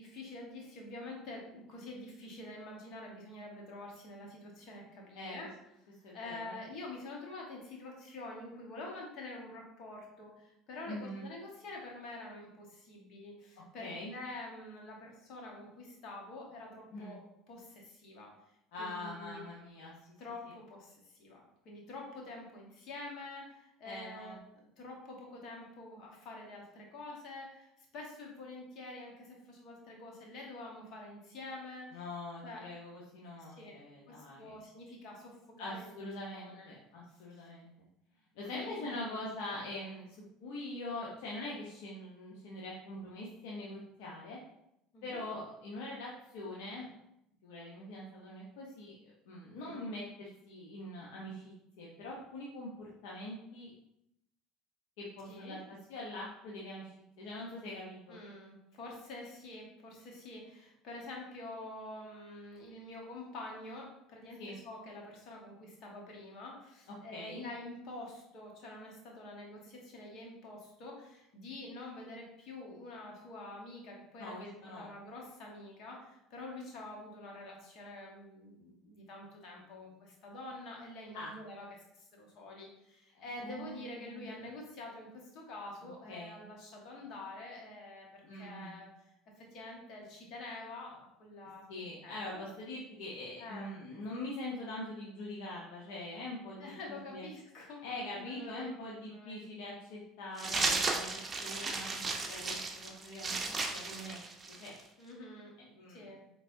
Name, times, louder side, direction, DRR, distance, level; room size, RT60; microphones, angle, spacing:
voice 1, 0.0-5.5 6.1-17.2 17.5-18.3 18.8-19.4 20.2-32.0 32.4-32.6 33.5-33.8 34.1-35.9 36.3-36.7 37.3-37.4 38.5-39.1 44.9-45.2 49.6-49.9 55.3-55.6 58.1-81.7 82.0-92.4 93.4-93.7 96.5-98.8 99.1-99.5 105.0-105.5 105.9-106.2, left 2 dB, 60° left, -1 dB, 1.3 m, -47 dB
voice 2, 5.1-5.5 6.0-6.6 10.9-11.3 13.8-14.1 16.9-17.2 18.7-19.9 20.4-20.5 23.8-24.4 31.9-34.6 35.6-37.7 38.3-40.1 40.4-44.4 45.0-46.8 47.4-48.9 49.3-53.7 55.0-55.6 55.9-58.2 64.4-64.6 67.1-67.5 74.2-74.9 81.1-81.3 83.1-84.4 86.1-86.4 88.2-88.8 91.7-97.2 97.8-102.0 102.3-103.3 103.7-104.2 104.6-104.7 105.6-106.1, left 1 dB, 80° left, -4 dB, 0.7 m, -43 dB
sound 1, 100.4-104.8, right 3 dB, 25° right, 0.6 m, -34 dB
4.3 x 3.2 x 2.6 m, 0.81 s
supercardioid pair, 90°, 0 cm